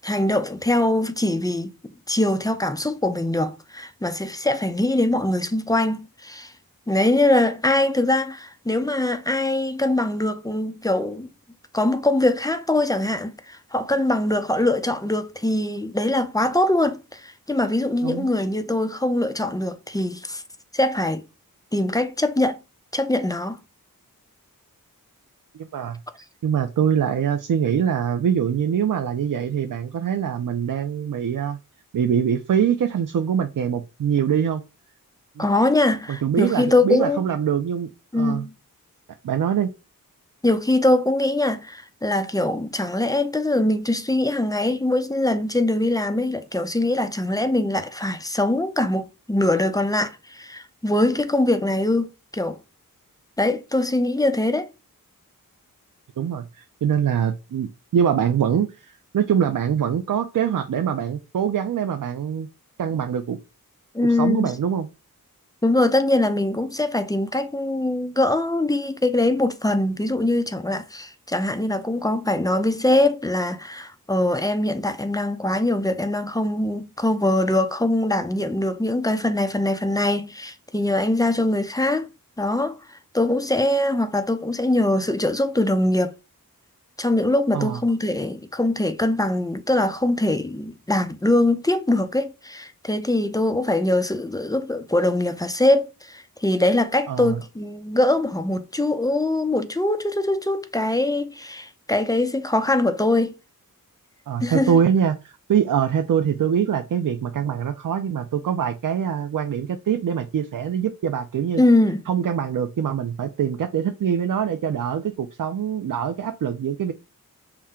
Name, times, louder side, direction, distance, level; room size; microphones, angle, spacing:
voice 1, 0.0-1.7 2.1-6.5 6.9-11.3 11.7-20.4 20.7-21.2 21.7-22.6 22.9-23.6 35.4-37.2 38.1-38.5 40.4-52.6 53.4-54.7 63.9-64.6 65.6-82.1 82.4-86.1 87.0-103.4 104.4-104.8 111.6-112.0, left 1 dB, 10° left, 0.5 m, -22 dB
voice 2, 25.5-26.0 26.4-31.6 31.9-34.6 35.4-35.5 36.1-38.5 39.2-39.7 56.2-62.5 62.8-63.4 64.2-64.9 87.5-87.8 97.1-97.4 104.3-111.6 112.1-116.9, right 8 dB, 65° right, 0.5 m, -24 dB
5.8 x 2.1 x 3.6 m
wide cardioid pair, 75°, 35 cm